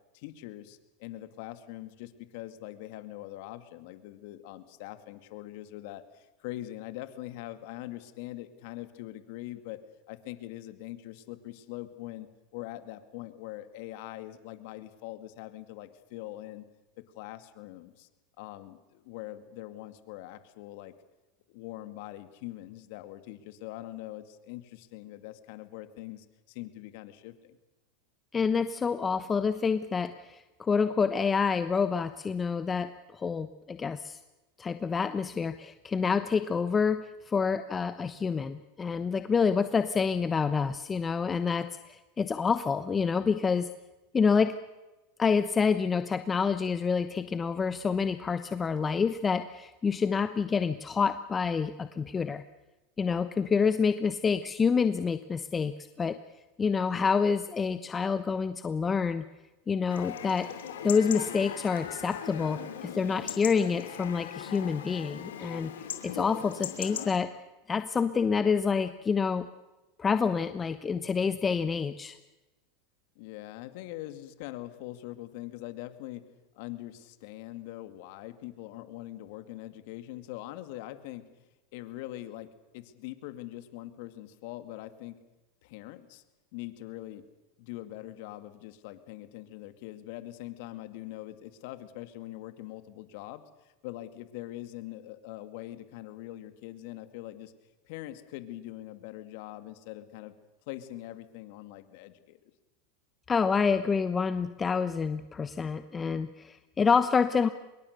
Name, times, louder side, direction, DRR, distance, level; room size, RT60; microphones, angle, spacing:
voice 1, 0.1-9.8 10.1-16.6 17.1-18.1 18.4-20.9 21.5-27.6 73.2-76.3 76.6-81.3 81.7-85.2 85.6-86.2 86.5-87.2 87.6-97.5 97.8-100.3 100.7-102.4, left 15 dB, 65° left, 10 dB, 2.3 m, -43 dB
voice 2, 28.3-34.2 34.6-43.7 44.1-44.6 45.2-52.4 53.0-56.2 56.6-59.2 59.7-60.5 60.8-65.7 66.0-67.3 67.7-69.5 70.0-72.2 103.3-107.5, left 5 dB, 20° left, 11 dB, 1.0 m, -27 dB
Chatter / Livestock farm animals working animals / Chirp tweet, 59.9-67.1, left 9 dB, 90° left, 3.0 m, -39 dB
25.5 x 22.5 x 6.7 m, 1.1 s
hypercardioid pair, 110°, 0 cm